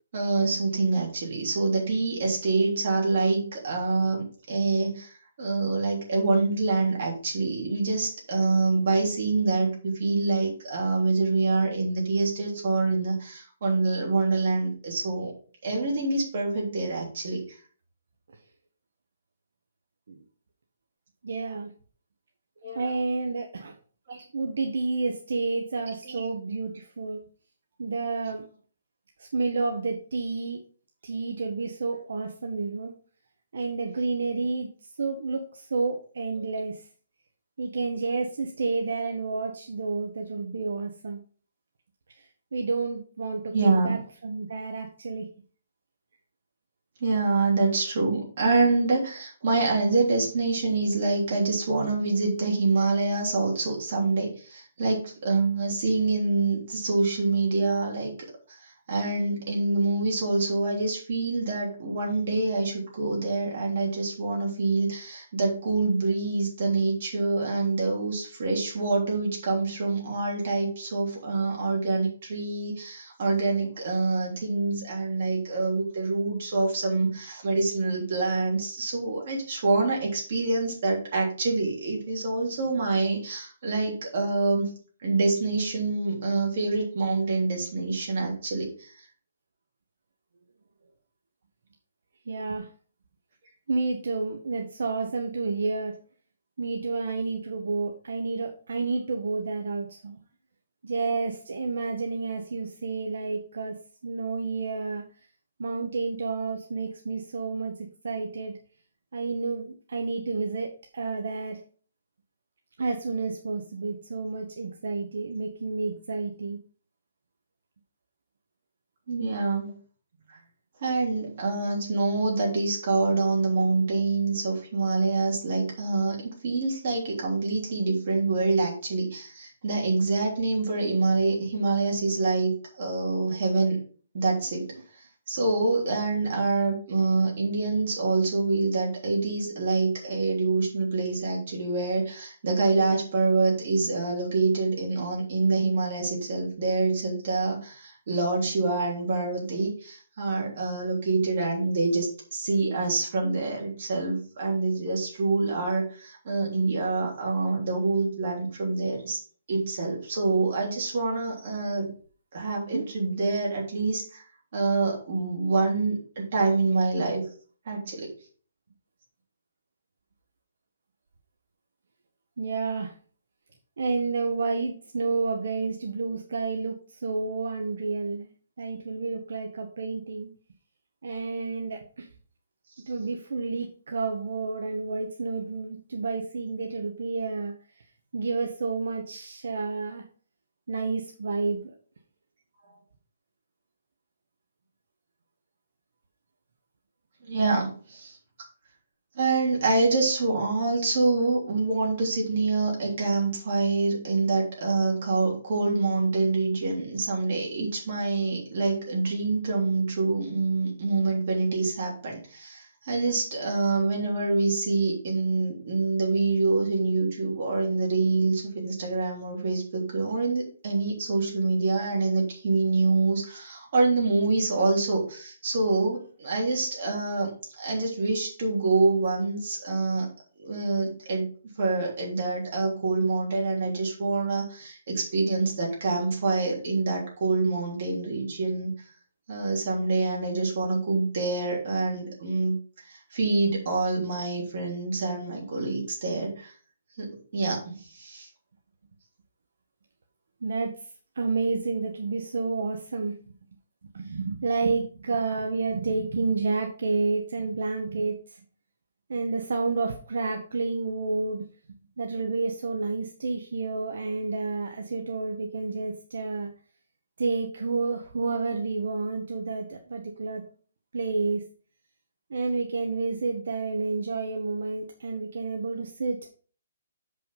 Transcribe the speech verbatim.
uh, soothing actually. So the tea estates are like uh, a uh, like a wonderland actually. We just uh, by seeing that we feel like uh, whether we are in the tea estates or in the wonder- wonderland. So everything is perfect there actually. Yeah, and Ooty tea estates are so beautiful. The smell of the tea, tea, it will be so awesome, you know. And the greenery, it so looks so endless. We can just stay there and watch those. That will be awesome. We don't want to get Yeah. back from there actually. Yeah, that's true. And my another destination is like I just want to visit the Himalayas also someday. Like uh, seeing in the social media, like and in the movies also, I just feel that one day I should go there and I just want to feel that cool breeze, the nature, and those fresh water which comes from all types of uh, organic tree, organic uh, things, and like uh, with the roots of some medicinal plants. So I just want to experience that actually. It is also my like um destination, uh, favorite mountain destination actually. Yeah, me too. That's awesome to hear. Me too. I need to go. I need. I need to go there also. Just imagining, as you say, like a snowy uh, mountain tops makes me so much excited. I know I need to visit uh, there as soon as possible. It's so much anxiety, making me anxiety. Yeah. And uh, snow that is covered on the mountains of Himalayas, like uh, it feels like a completely different world actually. The exact name for Himalay- Himalayas is like uh, heaven. That's it. So, and our uh, Indians also feel that it is like a devotional place actually, where the Kailash Parvat is uh, located in on in the Himalayas itself. There itself, the Lord Shiva and Parvati are uh, located, and they just see us from there itself, and they just rule our uh, India, uh, the whole planet from there is- itself. So I just wanna uh, have a trip there at least uh, one time in my life actually. Yeah, and the white snow against blue sky looks so unreal. It will be look like a painting, and it will be fully covered and white snow. It will, to by seeing that it will be uh, give us so much uh, nice vibe. Yeah. And I just also want to sit near a campfire in that uh, co- cold mountain region someday. It's my like dream come true m- moment when it is happened. I just uh, whenever we see in, in the videos in YouTube or in the reels of Instagram or Facebook or in the, any social media and in the T V news or in the movies also. So I just uh, I just wish to go once uh, uh, at for at that uh, cold mountain, and I just wanna experience that campfire in that cold mountain region uh, someday, and I just wanna cook there and um, feed all my friends and my colleagues there. Yeah, That's amazing. That would be so awesome. Like uh, we are taking jackets and blankets, and the sound of crackling wood. That will be so nice to hear. And uh, as you told, we can just uh, take who- whoever we want to that particular place, and we can visit there and enjoy a moment, and we can able to sit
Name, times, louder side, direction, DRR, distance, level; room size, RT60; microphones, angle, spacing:
voice 1, 0.1-15.3 15.6-17.4 22.6-22.9 24.1-24.2 26.0-26.2 43.5-44.0 47.0-58.1 58.5-84.7 85.0-88.9 119.1-119.8 120.8-133.8 134.1-159.2 159.5-161.9 162.3-164.2 164.5-167.2 167.6-168.1 197.2-198.2 199.1-230.1 230.4-231.3 231.6-238.7 239.3-242.6 242.8-246.5 247.0-248.3, right 3 dB, 40° right, -2 dB, 3.3 m, -26 dB
voice 2, 21.2-21.7 22.7-23.7 24.3-27.2 27.8-28.4 29.2-30.6 31.0-32.9 33.5-34.7 35.0-36.9 37.6-41.2 42.2-45.3 92.3-92.7 93.7-95.9 96.6-100.2 100.8-103.7 104.0-105.0 105.6-107.7 108.0-108.6 109.1-111.6 112.8-116.6 162.7-162.9 172.4-172.9 173.8-178.3 178.6-180.3 181.0-182.1 182.9-187.8 188.1-190.0 190.7-191.7 250.4-250.9 251.1-253.3 253.9-258.4 259.1-261.5 262.0-266.5 267.2-270.4 270.9-271.4 272.3-276.3, right 3 dB, 70° right, 3 dB, 1.1 m, -30 dB
7.0 x 5.5 x 5.6 m, 0.41 s
hypercardioid pair, 175°, 0 cm